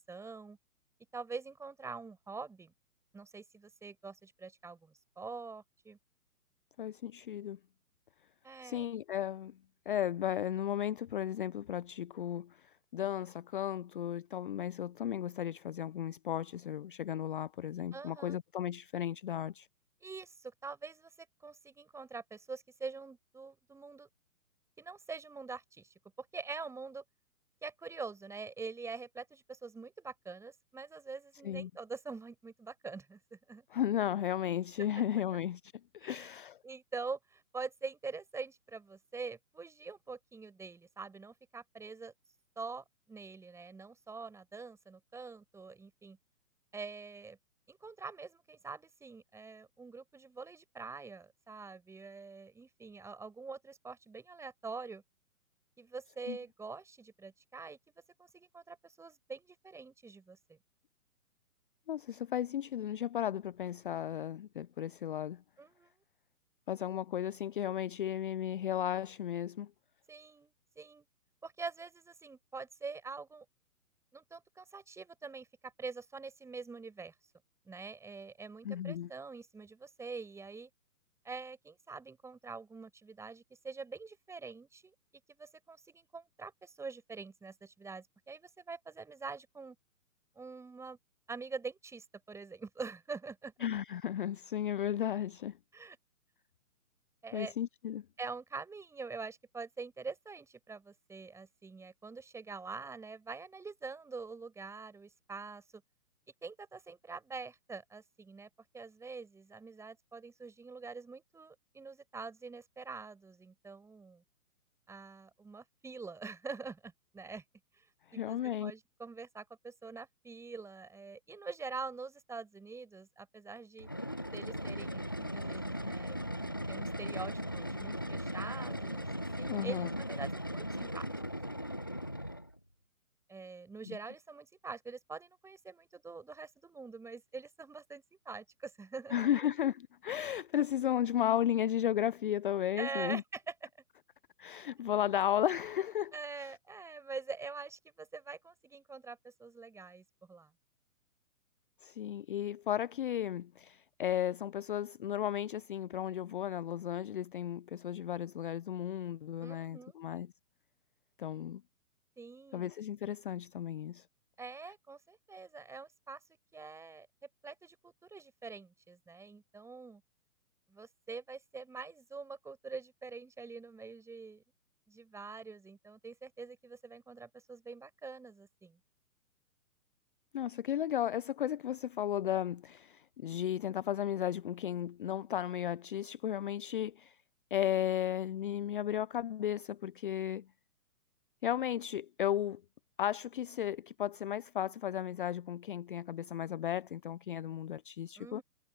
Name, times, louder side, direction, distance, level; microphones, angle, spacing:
voice 1, 0.1-0.6 1.1-2.7 3.1-6.0 8.4-8.9 17.9-18.4 20.0-24.1 24.8-27.0 27.6-33.7 34.8-35.0 36.0-36.3 36.6-42.1 42.6-46.2 46.7-47.4 47.7-55.0 55.8-57.8 58.2-60.6 65.6-65.9 70.1-71.1 71.4-73.4 74.1-77.1 77.6-80.7 81.2-84.9 85.3-89.8 90.4-91.0 91.3-93.5 95.7-96.0 97.2-97.5 98.2-105.8 106.4-108.5 108.7-114.2 114.9-117.4 117.8-117.9 118.1-123.9 124.3-131.1 133.3-139.3 142.8-143.5 146.1-150.5 159.4-160.0 162.2-162.7 164.4-166.2 166.5-167.1 167.4-170.0 170.7-174.4 174.9-178.8 198.2-198.4, right 4 dB, 5° right, 6.0 m, -45 dB
voice 2, 6.8-7.6 8.6-9.6 9.9-19.7 31.4-31.7 33.7-35.6 35.9-36.6 56.3-56.4 61.9-65.4 66.7-69.7 78.6-79.1 93.6-95.6 97.3-98.0 118.1-118.7 129.5-129.9 133.9-134.0 139.1-143.2 144.4-146.5 151.8-160.3 161.2-161.6 162.5-164.0 180.3-187.2 187.5-190.5 191.4-192.6 193.0-198.4, left 11 dB, 35° left, 0.8 m, -34 dB
sound 1, 123.8-132.6, equal, 15° left, 0.4 m, -38 dB
figure-of-eight pair, 130°, 45 cm